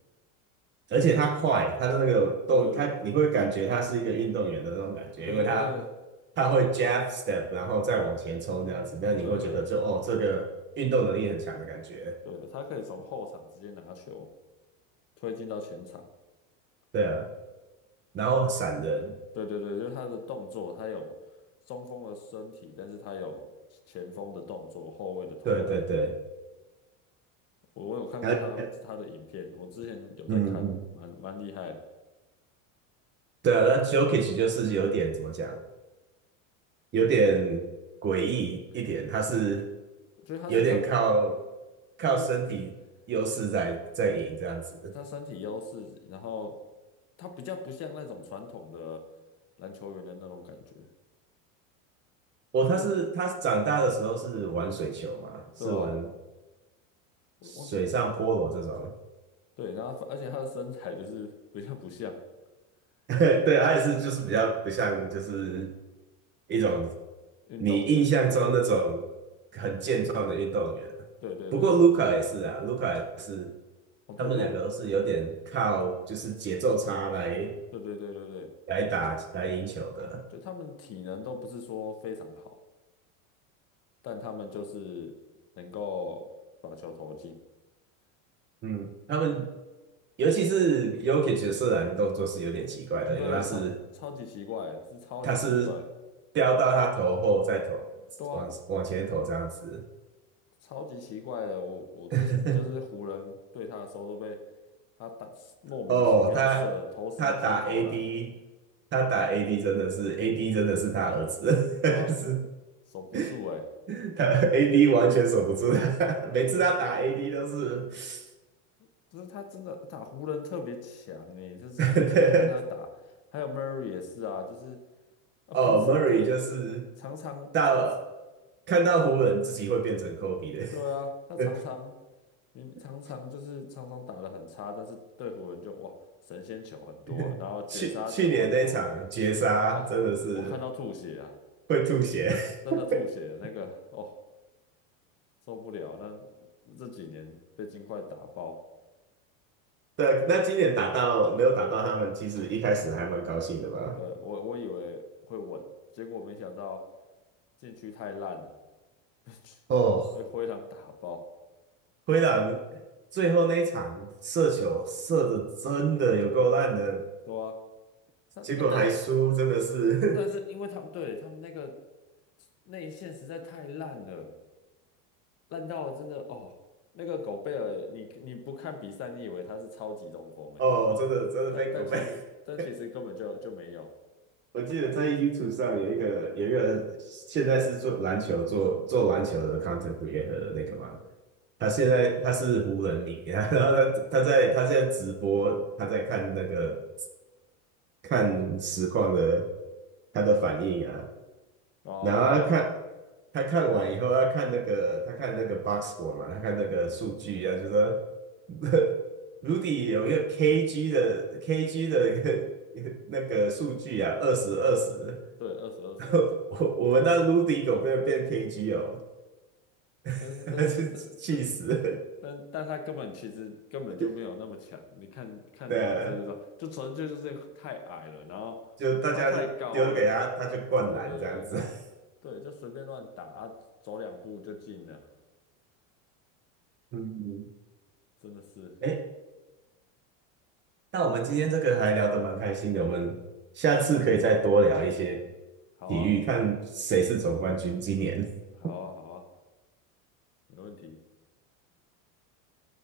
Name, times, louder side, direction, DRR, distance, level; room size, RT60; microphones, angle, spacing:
voice 1, 0.9-5.7 6.4-10.5 10.8-12.2 16.9-17.3 18.1-19.2 25.5-26.1 28.2-28.7 30.3-30.8 33.4-35.6 36.9-37.7 38.0-39.7 40.5-41.4 42.0-42.7 43.1-44.9 52.5-56.1 57.4-58.9 63.1-65.7 66.5-66.9 67.6-69.1 69.5-70.9 71.5-73.5 74.2-77.6 78.7-80.2 88.6-89.5 90.2-93.7 95.2-95.7 96.3-97.9 98.3-99.8 102.1-102.6 105.9-106.6 107.2-108.3 108.9-112.4 113.1-113.3 113.9-118.2 121.8-122.6 125.5-126.9 127.5-128.1 128.7-130.7 131.4-131.5 137.1-137.3 137.7-140.6 141.7-143.0 150.0-154.0 159.7-160.1 162.1-162.6 163.1-167.0 168.4-170.2 180.6-182.1 182.6-182.7 184.5-191.0 191.6-196.8 198.0-199.5 200.1-201.1 202.0-202.7 203.3-208.0 208.5-209.0 209.4-215.2 216.0-219.0 220.0-220.9 221.2-222.0 224.0-224.1 225.7-226.1 228.8-229.5 229.7-231.7 236.9-237.5 238.8-239.0 240.9-243.1 243.6-245.2 245.9-248.3, right 5 dB, 30° right, 6 dB, 0.7 m, -26 dB
voice 2, 2.5-2.8 5.3-5.9 9.2-9.7 12.2-14.3 15.2-16.1 19.3-21.1 21.7-23.5 23.9-25.8 27.8-31.8 40.2-40.9 42.1-42.3 44.9-46.5 47.2-49.0 49.6-50.9 52.6-53.0 55.6-55.9 57.4-57.8 59.6-62.2 67.5-68.1 71.2-72.1 74.1-74.5 77.7-78.5 80.3-82.6 84.0-85.1 85.6-86.2 86.6-87.4 93.2-93.6 93.9-95.8 98.2-98.5 100.6-104.4 105.0-108.0 111.9-112.1 112.9-113.6 116.4-116.5 119.1-122.6 123.3-124.8 125.5-125.8 126.1-126.4 127.0-127.9 130.3-130.4 130.7-131.9 132.5-135.9 136.3-138.8 139.7-139.9 140.3-141.3 142.6-144.1 145.5-146.3 146.6-148.6 154.0-155.6 155.9-156.8 157.6-158.5 159.3-159.6 160.1-161.2 167.3-167.6 168.4-168.9 170.1-171.7 172.7-174.3 175.5-176.5 176.9-180.6 181.5-182.2 182.5-183.9 201.8-202.5 215.4-216.1 220.2-221.0 221.3-221.5 222.2-228.6 229.1-230.1 230.9-231.7 232.2-233.5 233.8-235.0 238.2-238.7 245.8-246.1 248.6-249.2 250.5-251.0, left 5 dB, 40° left, 6 dB, 1.1 m, -38 dB
12.5 x 6.5 x 2.6 m, 1.1 s
supercardioid pair, 135°, 39 cm